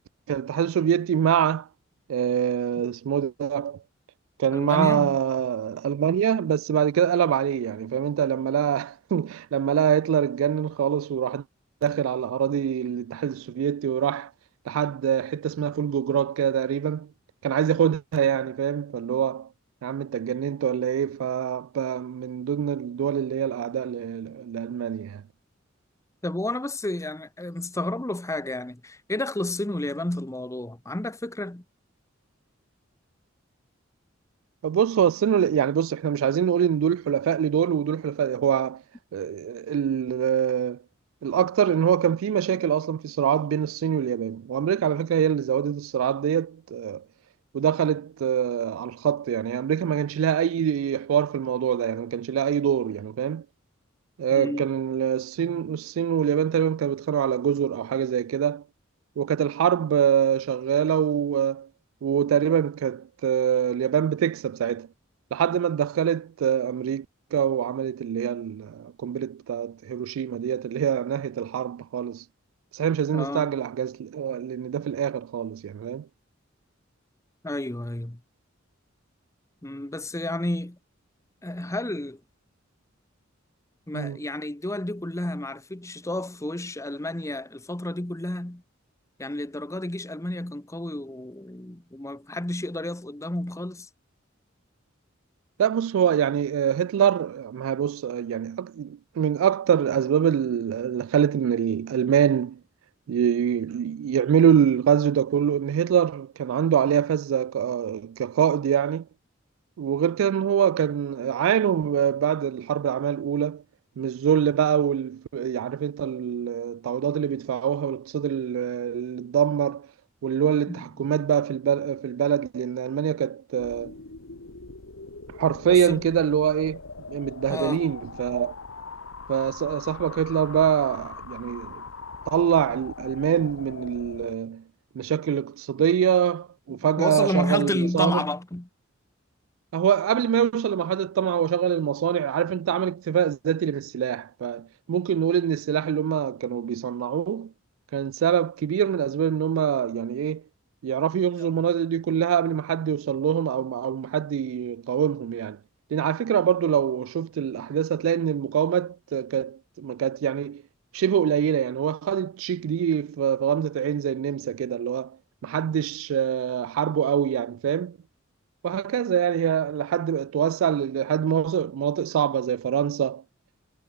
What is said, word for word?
كان الاتحاد السوفيتي مع آه، اسمه ده، كان مع المانيا. ألمانيا، بس بعد كده قلب عليه يعني، فاهم انت، لما لقى لما لقى هتلر اتجنن خالص وراح داخل على أراضي الاتحاد السوفيتي، وراح لحد حتة اسمها فولجوجراد كده تقريبا، كان عايز ياخدها يعني، فاهم، فاللي هو يا عم انت اتجننت ولا ايه؟ ف... فمن ضمن الدول اللي هي الأعداء ل... لألمانيا يعني. طب هو انا بس يعني مستغرب له في حاجه، يعني ايه دخل الصين واليابان في الموضوع؟ عندك فكره؟ بص هو الصين يعني، بص احنا مش عايزين نقول ان دول حلفاء لدول ودول حلفاء، هو آه، ال آه، الاكتر ان هو كان في مشاكل اصلا، في صراعات بين الصين واليابان، وامريكا على فكره هي اللي زودت الصراعات ديت، آه، ودخلت آه، على الخط يعني. امريكا ما كانش لها اي حوار في الموضوع ده يعني، ما كانش لها اي دور يعني، فاهم. آه، مم. كان الصين الصين واليابان تقريبا كانوا بيتخانقوا على جزر او حاجه زي كده، وكانت الحرب آه، شغالة و... وتقريبا كانت آه، اليابان بتكسب ساعتها، لحد ما اتدخلت آه، أمريكا وعملت اللي هي القنبلة بتاعت هيروشيما ديت، اللي هي نهت الحرب خالص. بس احنا مش عايزين اه. نستعجل الأحداث، آه، لأن ده في الآخر خالص يعني، فاهم. ايوه ايوه. مم، بس يعني هل ما مم. يعني الدول دي كلها ما عرفتش تقف في وش ألمانيا الفترة دي كلها؟ يعني للدرجة دي جيش ألمانيا كان قوي و... وما حدش يقدر يقف قدامهم خالص؟ لا بص هو يعني آه، هتلر، ما هيبص آه، يعني أك- من أكتر الأسباب اللي خلت إن الألمان ي- يعملوا الغزو ده كله، ان هتلر كان عنده عليها فزة ك- كقائد يعني. وغير كده ان هو كان عانوا بعد الحرب العالمية الاولى من الذل بقى، وال عارف انت التعويضات اللي بيدفعوها، والاقتصاد ال- اللي اتدمر، واللي هو التحكمات بقى في البلد في البلد لان المانيا كانت بس حرفيا كده اللي هو ايه، اه. متبهدلين. ف فصاحبك هتلر بقى يعني طلع الألمان من المشاكل الاقتصادية، وفجأة وصل شغل لمرحلة الطمع المصانع. بقى. هو قبل ما يوصل لمرحلة الطمع هو شغل المصانع، عارف انت، عمل اكتفاء ذاتي للسلاح. فممكن نقول ان السلاح اللي هم كانوا بيصنعوه كان سبب كبير من الأسباب ان هم يعني ايه، يعرفوا يغزوا المناطق دي كلها قبل ما حد يوصل لهم، او او ما حد يقاومهم يعني. لان على فكرة برضو لو شفت الأحداث هتلاقي ان المقاومات كانت ما كانت يعني شبه قليلة يعني. هو خد التشيك دي في في غمزة عين زي النمسا كده، اللي هو محدش آه، حاربه قوي يعني، فاهم. وهكذا يعني، هي لحد ما توسع لحد ما وصل مناطق صعبة زي فرنسا،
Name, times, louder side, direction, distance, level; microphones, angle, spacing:
voice 1, 0.3-1.7 2.1-3.8 4.4-11.4 11.8-14.3 14.7-17.1 17.4-19.5 19.8-25.2 34.6-38.8 39.1-40.8 41.2-47.0 47.5-53.4 54.2-58.6 59.2-61.7 62.0-64.9 65.3-67.1 67.3-72.2 72.7-76.1 83.9-84.2 95.6-102.6 103.1-109.1 109.8-113.6 114.0-119.9 120.2-123.9 125.4-126.8 127.1-128.5 129.3-131.8 132.3-134.6 134.9-138.2 139.7-147.5 147.9-150.4 150.8-155.6 155.9-160.6 160.9-165.2 165.4-168.0 168.6-173.2, right 9 dB, 85° right, 0.3 m, -24 dB
voice 2, 4.5-5.2 26.2-31.6 54.3-54.6 73.1-73.5 77.4-78.2 79.6-80.8 81.4-82.2 83.9-88.6 89.2-93.9 120.7-120.8 125.7-126.1 127.5-127.8 136.7-138.7 151.4-151.5, left 1 dB, 15° left, 1.0 m, -31 dB
sound 1, 123.6-134.4, left 4 dB, 85° left, 2.1 m, -41 dB
head